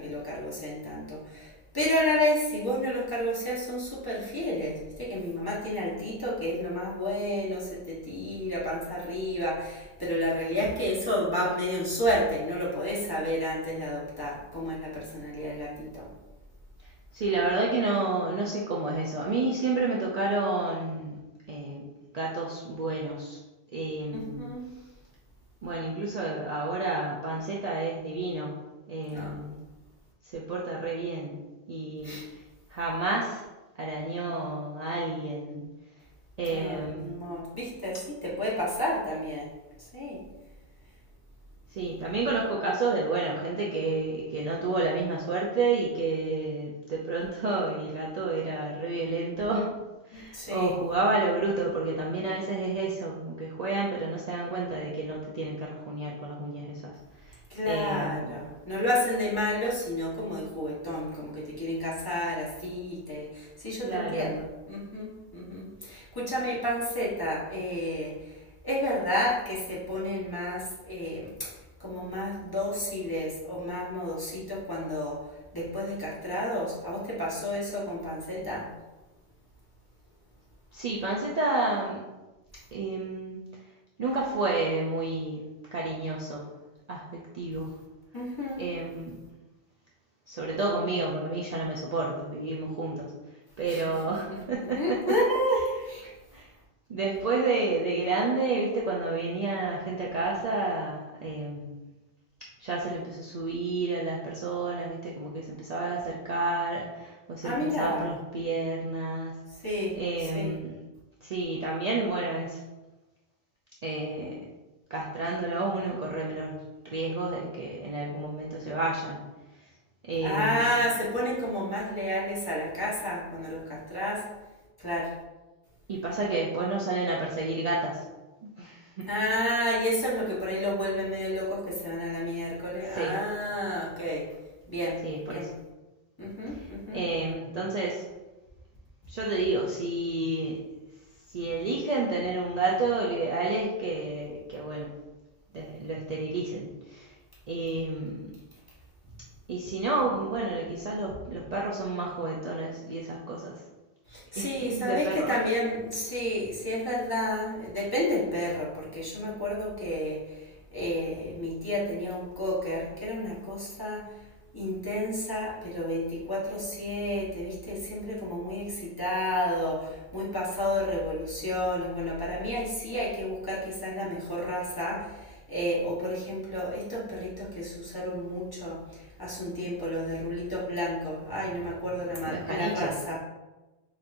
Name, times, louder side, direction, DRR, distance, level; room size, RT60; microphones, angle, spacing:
voice 1, 0.0-16.1 24.1-24.7 29.1-29.4 32.0-32.3 36.5-39.5 39.8-40.2 50.1-50.8 57.5-78.7 88.1-88.7 93.7-93.8 94.3-94.4 94.8-96.1 107.4-108.1 109.6-110.5 120.2-124.3 124.8-125.1 129.1-134.3 134.7-135.5 136.2-137.0 154.1-164.2 164.5-183.2, left 1 dB, 20° left, -7 dB, 1.2 m, -31 dB
voice 2, 16.8-21.2 21.5-21.9 22.1-23.4 23.7-24.4 25.6-28.5 28.9-29.6 30.2-32.2 32.7-33.4 33.8-35.7 36.4-37.2 41.7-49.8 50.1-56.9 57.2-57.4 57.7-58.3 63.8-64.3 80.7-82.0 82.7-83.4 84.0-86.5 86.9-87.8 88.6-89.2 90.3-93.1 93.6-95.2 96.0-96.5 96.9-101.8 102.6-109.3 110.0-110.8 111.2-112.6 113.8-114.5 114.9-119.3 120.1-120.8 125.9-128.0 128.4-129.1 132.9-133.1 135.0-135.5 136.9-138.0 139.1-140.6 141.3-144.9 145.5-147.1 147.5-148.3 149.5-153.6 154.4-155.3 182.3-182.9, right 3 dB, 50° right, -4 dB, 0.6 m, -30 dB
5.8 x 2.8 x 2.6 m, 1.1 s
omnidirectional pair, 1.1 m